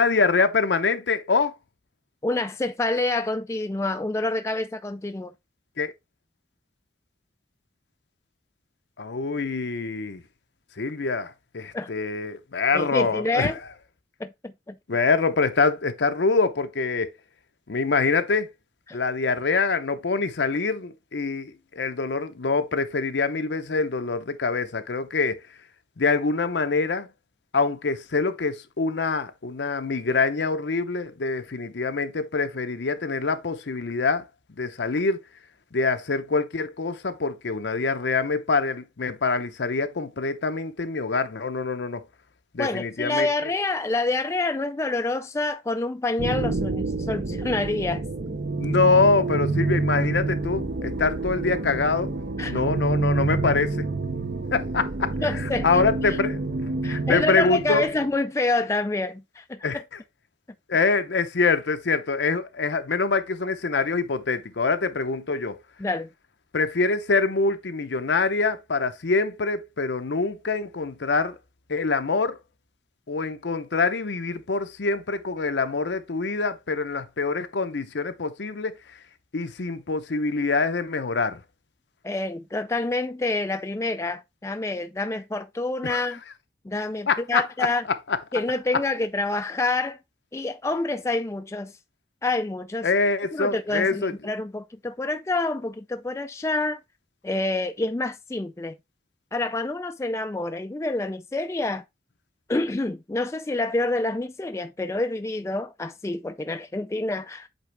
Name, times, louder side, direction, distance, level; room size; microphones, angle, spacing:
voice 1, 0.0-1.5 5.8-5.9 9.0-10.2 10.8-13.5 14.9-17.1 17.7-18.5 18.9-25.4 26.0-27.1 27.5-34.3 34.6-35.2 35.7-42.0 42.5-43.5 48.6-52.1 52.5-53.9 54.5-55.1 55.6-56.4 56.9-57.8 59.6-59.8 60.7-65.6 66.5-71.4 71.7-72.4 73.1-78.7 79.3-81.4 85.8-86.1 87.1-87.4 88.1-88.2 92.8-94.1, left 4 dB, 85° left, 0.7 m, -25 dB
voice 2, 2.2-5.3 11.7-11.9 12.7-13.6 14.2-14.8 18.9-19.0 42.6-48.0 52.4-52.6 55.2-55.7 56.1-56.2 56.8-59.8 65.8-66.1 82.0-86.2 86.6-87.8 88.3-90.0 90.3-91.7 92.2-92.9 93.3-96.8 97.2-98.8 99.3-101.8 102.5-107.5, left 2 dB, 15° left, 0.3 m, -27 dB
sound 1, 46.2-58.2, right 3 dB, 65° right, 0.7 m, -28 dB
8.2 x 3.5 x 3.3 m
head